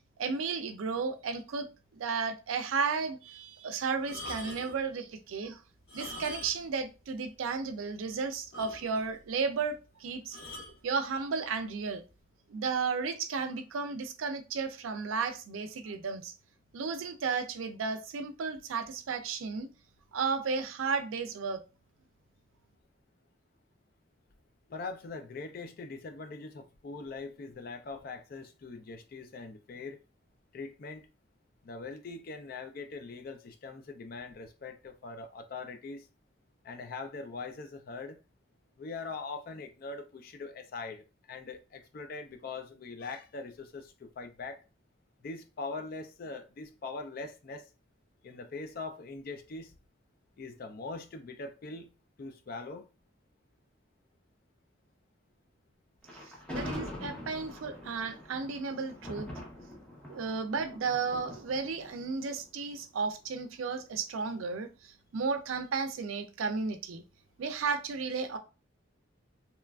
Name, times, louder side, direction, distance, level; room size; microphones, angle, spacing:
voice 1, 0.2-5.6 5.9-10.4 10.8-12.0 12.5-16.3 16.7-19.7 20.1-21.6 56.5-59.3 60.1-67.0 67.4-68.4, right 5 dB, 85° right, 0.4 m, -33 dB
sound 1, 4.0-4.8 5.8-6.8 7.1-7.2 7.7-7.8 8.1-8.2 8.5-9.2 10.3-10.8 11.6-11.9, left 1 dB, 85° left, 1.2 m, -44 dB
voice 2, 24.7-30.0 30.5-31.1 31.6-36.1 36.6-38.2 38.8-44.6 45.2-47.7 48.2-49.7 50.4-51.9 52.2-52.8, left 3 dB, 45° left, 0.4 m, -42 dB
Thunder, 56.0-63.2, left 1 dB, 5° left, 0.6 m, -44 dB
3.0 x 2.4 x 2.2 m
head